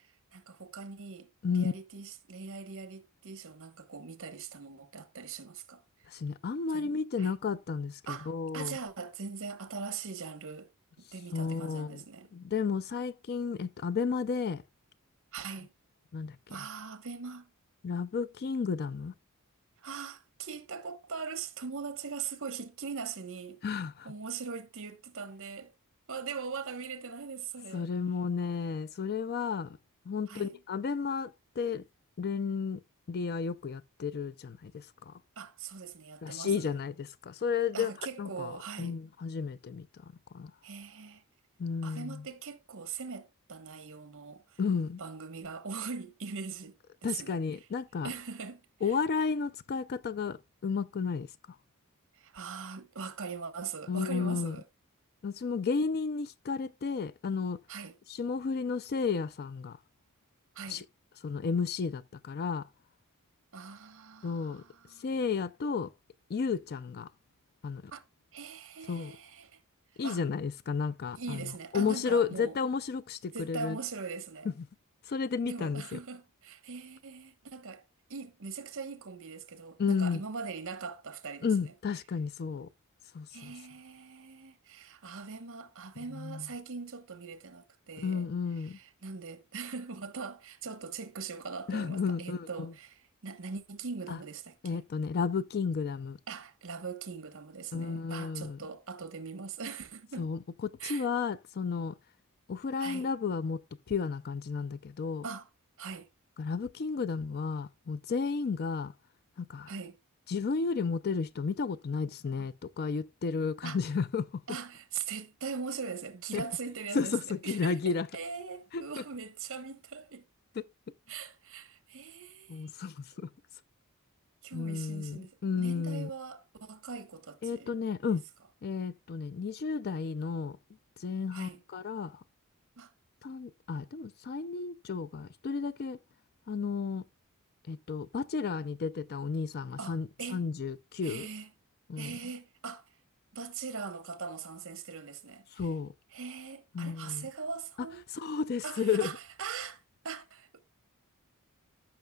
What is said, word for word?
なんか他にリアリティ、うん、恋愛リアリティショーなんかこう見たりしたものってあったりしますか？私ね、あんまり見てなかったんですけど、あ、あ、じゃあ全然新しいジャンルで見たって感じなんですね。でも最近、えっと、アベマで、はい。なんだっけ、あー、アベマ。ラブキングダム。あー、聞いたことあるし、友達がすごいひっきりなしに面白いって言ってたんで、まあでもまだ見れてないです、それ。それもね、それは本当にはい。アベマって連リアよくやってるじゃないですか。あ、そうですね、やってまらしいじゃす。ないですか。それで、あ、結構、なんか、はい。うん、初めて見たのかな。へえ。うアベマってん。結構攻めた内容のうん。番組が多いイメージですね。確かになんか、お笑いの使い方がうまくないですか？ああ、わかります。うわかります。ん。私も芸人に惹かれて、あの、はい。霜降りのせいやさんがはい。し、その エムシー だったから、そう、あせいやとゆうちゃんが、あの、あ。あ、へそう、え。いいじゃあ、ないですか。なんか、あの、いいですね。あ、なんか面白い、絶対も面白くしてう、絶対面くれる。白いですね。それで見たでも んですよ。へえ、なんか、いい、めちゃくちゃいいコンビですけど、なんか今うん、までになかった二人でうん、すね。確かにそう。そうへそうそう。え、アベマ、アうベマん、最近ちょっと見れてなくうん、て、うん、なんでまたちょっとチェックしようかなと思いました。うん、えっと、うん。な、何キングダムあ、でしたっけ？えっとね、ラブキングダム。あ、ラブキングダムでうすね。あ、ちょっん。と後で見ます。そう、こっちは、その、オフラインラはい。ブはもっとピュアな感じなんだけど、あ、はい。ラブキングダムは、もう全員が、なんか、はい。自分よりモテる人見たことないですね、とか言ってる感あ、じなの。あ、絶対面白いですね。ギラついてるやそうそうそう、つですね。ギラギラ。えー、うわ、めっちゃ見たい。えそうー、そうそうそう。う興味津々ん、です。う年代ん。は若い子たえっとちね、うん。ですか？えっとね、にじゅう代の前半はい。からあ、たん、あ、でも最年長が一人だけ、あの、えっと、バチェラーに出てたお兄さんがあ、さんえ、さんじゅうきゅう。へえ、うん、へえ、あ、バチェラーの方も参戦してるんですね。そへえ、う。うあれ、長ん。谷川さあ、ん。そうであ、あ、す。あ、あ、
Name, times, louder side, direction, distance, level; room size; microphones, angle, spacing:
voice 1, 0.3-5.8 6.7-6.9 7.2-7.3 8.1-10.7 11.1-12.3 15.3-15.7 16.5-17.5 19.8-23.6 24.0-25.7 26.1-27.9 30.3-30.5 35.4-36.7 37.7-39.0 40.6-41.2 41.8-44.6 45.0-46.7 47.0-47.4 48.0-48.9 52.2-54.6 57.7-57.9 60.5-60.8 63.5-65.1 67.9-68.0 68.3-69.5 70.0-70.2 71.2-72.5 73.3-74.5 75.4-77.8 78.1-81.5 83.3-88.3 88.7-94.8 96.3-100.3 100.8-101.1 102.8-103.1 105.2-105.5 105.8-106.1 109.7-110.0 112.4-112.5 113.6-113.8 114.5-120.2 121.1-122.7 124.4-127.7 131.3-131.6 132.8-132.9 139.8-140.4 141.0-141.5 142.0-142.8 143.3-145.7 146.1-148.0 148.6-150.6, right 5 dB, 65° right, 1.2 m, -41 dB
voice 2, 1.4-1.7 6.1-8.8 11.3-12.0 12.3-14.6 16.1-16.6 17.8-19.1 23.6-24.1 27.7-29.8 30.1-31.8 32.2-32.8 33.1-35.2 36.2-37.9 38.2-39.9 40.3-40.5 41.6-42.2 44.6-45.0 47.0-48.1 48.8-51.3 53.9-54.6 55.2-57.6 58.1-59.8 60.7-60.8 61.2-62.7 64.2-64.6 65.0-65.9 66.3-67.1 67.6-67.9 68.9-69.1 70.0-73.8 74.4-74.6 75.1-76.0 79.8-80.2 81.4-82.7 83.1-83.5 86.1-86.4 88.0-88.8 91.7-92.7 94.1-94.2 94.6-96.2 97.7-98.6 100.2-101.9 102.5-103.6 103.9-105.3 106.4-108.9 109.4-109.7 110.3-114.4 116.3-116.4 116.9-118.1 118.7-119.0 122.5-123.3 124.5-126.1 127.4-128.2 128.6-130.6 131.0-132.2 133.2-136.0 136.5-137.0 137.7-141.3 141.9-142.2 145.6-145.9 146.7-147.3 148.1-149.2, left 5 dB, 45° left, 0.4 m, -33 dB
14.5 x 5.9 x 2.3 m
head